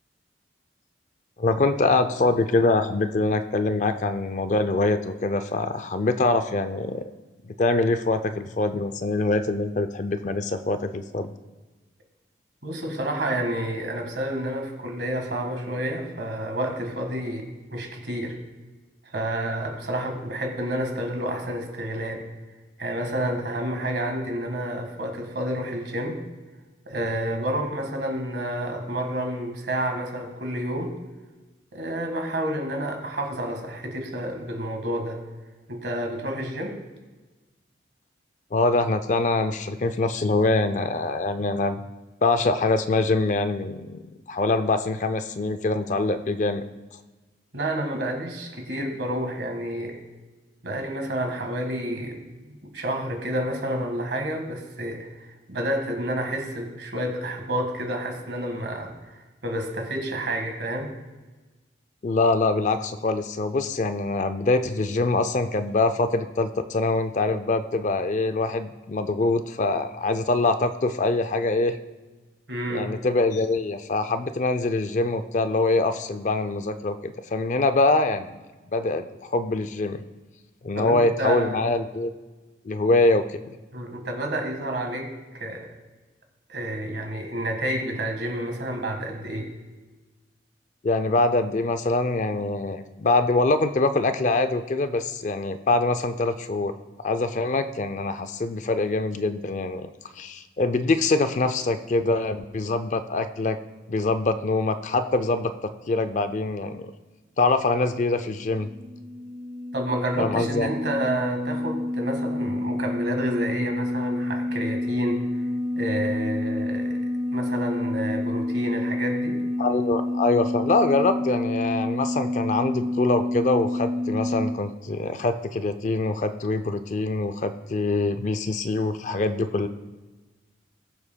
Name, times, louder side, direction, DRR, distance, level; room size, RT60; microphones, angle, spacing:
voice 1, 1.4-7.0 7.5-11.3 38.5-41.8 42.2-44.0 44.3-46.6 62.0-71.8 72.7-78.3 78.7-80.0 80.6-82.1 82.7-83.4 90.8-96.7 97.0-99.9 100.2-103.6 103.9-105.5 105.9-106.9 107.4-108.7 110.2-110.7 119.6-129.7, left 3 dB, 40° left, 10 dB, 0.4 m, -24 dB
voice 2, 12.6-18.4 19.0-22.2 22.8-26.2 26.8-30.9 31.7-35.2 35.7-36.8 47.5-50.0 50.6-52.2 52.4-58.9 59.4-60.9 72.5-72.9 80.7-81.7 83.7-85.7 86.5-89.5 109.7-115.5 115.7-117.0 117.3-119.4, right 1 dB, 65° right, 3 dB, 1.7 m, -29 dB
sound 1, 108.2-124.4, left 1 dB, 35° right, 0.7 m, -29 dB
20.0 x 7.1 x 2.2 m, 1.2 s
head